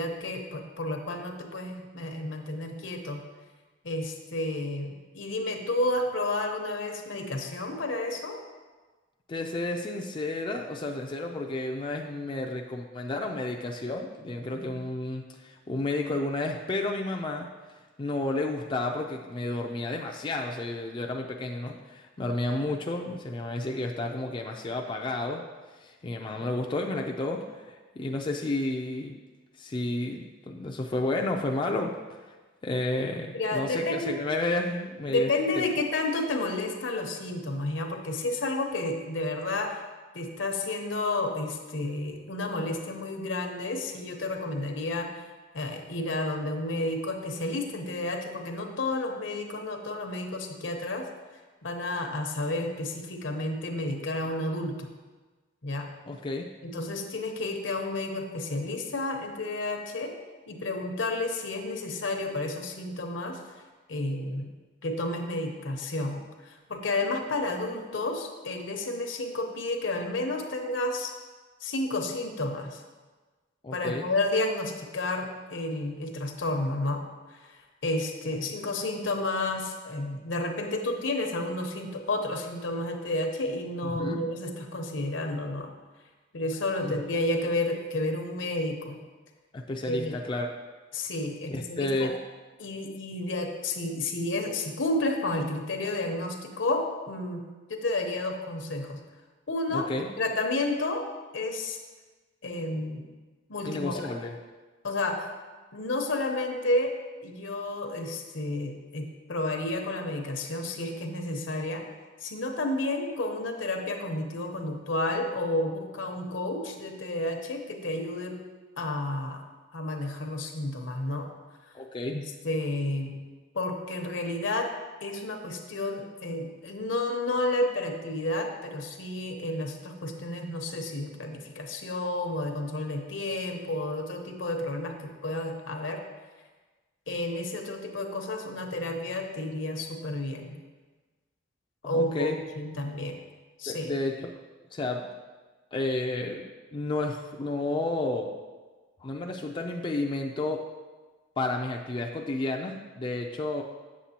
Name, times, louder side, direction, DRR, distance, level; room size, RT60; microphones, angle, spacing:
voice 1, 0.0-3.2 3.8-8.4 14.5-14.8 33.3-34.2 35.1-39.8 40.1-45.1 45.5-51.1 51.6-54.9 55.6-55.9 56.6-60.1 60.5-63.4 63.9-64.5 64.8-71.1 71.6-72.8 73.7-77.0 77.3-85.7 86.3-89.0 89.8-90.2 90.9-92.1 92.6-97.4 97.7-99.0 99.5-101.0 101.3-101.8 102.4-103.0 103.5-104.1 104.8-105.3 105.7-106.9 107.2-111.8 112.2-118.4 118.8-119.4 119.7-121.3 122.1-123.2 123.5-124.7 125.0-136.0 137.1-140.6 141.8-143.2 143.6-143.9, left 2 dB, 80° left, 3 dB, 0.8 m, -31 dB
voice 2, 9.3-17.5 18.0-25.4 25.8-29.2 29.6-31.9 32.6-35.3 35.6-35.7 56.1-56.4 73.6-74.1 83.8-84.2 86.8-86.9 89.5-90.5 91.5-92.2 99.7-100.1 103.7-104.3 121.7-122.2 141.9-142.3 143.7-144.1 144.7-145.1 145.7-146.4 146.7-148.3 149.0-150.6 151.4-153.6, left 2 dB, 25° left, 1 dB, 0.4 m, -31 dB
7.4 x 7.3 x 2.8 m, 1.3 s
head